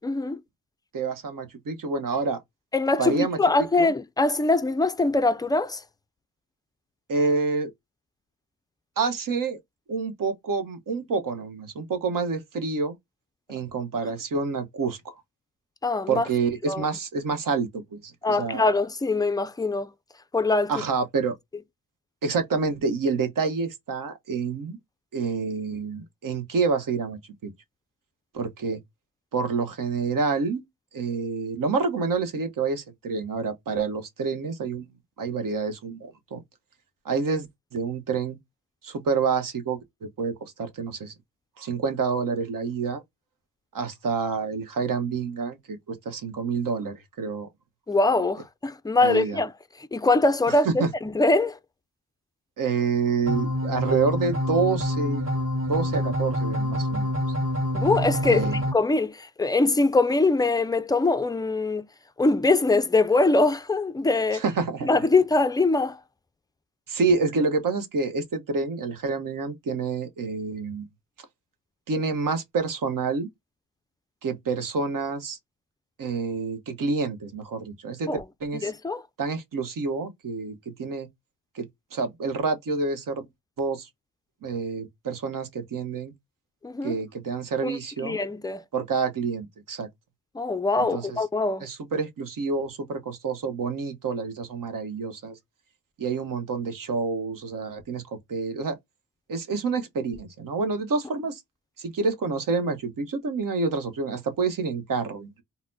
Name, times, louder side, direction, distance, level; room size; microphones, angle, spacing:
voice 1, 0.0-0.4 2.7-5.8 15.8-16.3 16.7-16.8 18.2-19.9 20.3-20.8 47.9-49.5 49.9-51.6 57.7-61.9 62.2-64.4 64.8-66.0 78.1-78.2 78.6-79.0 86.6-87.0 87.6-88.6 90.3-91.7, left 3 dB, 10° left, 0.3 m, -23 dB
voice 2, 0.9-2.4 3.0-3.4 3.8-3.9 7.1-7.7 9.0-9.6 9.9-12.9 13.5-15.1 16.1-18.7 20.7-21.3 22.2-24.8 25.1-27.5 28.3-28.8 29.3-30.6 30.9-34.8 35.2-36.4 37.0-37.5 37.7-38.4 38.8-40.3 40.6-41.1 41.6-43.0 43.7-47.5 49.0-49.4 50.6-50.9 52.6-55.2 55.7-57.1 58.3-58.6 64.3-64.9 66.9-70.9 71.9-73.3 74.2-75.4 76.0-78.1 78.4-78.7 79.2-81.1 81.5-83.3 83.6-83.9 84.4-86.1 86.8-88.2 88.7-89.9 90.8-91.2 91.6-95.3 96.0-98.8 99.3-101.4 101.8-105.4, right 4 dB, 65° right, 1.0 m, -28 dB
sound 1, 53.3-58.7, left 1 dB, 45° right, 1.9 m, -26 dB
4.0 x 2.1 x 2.6 m
cardioid pair, 60°, 36 cm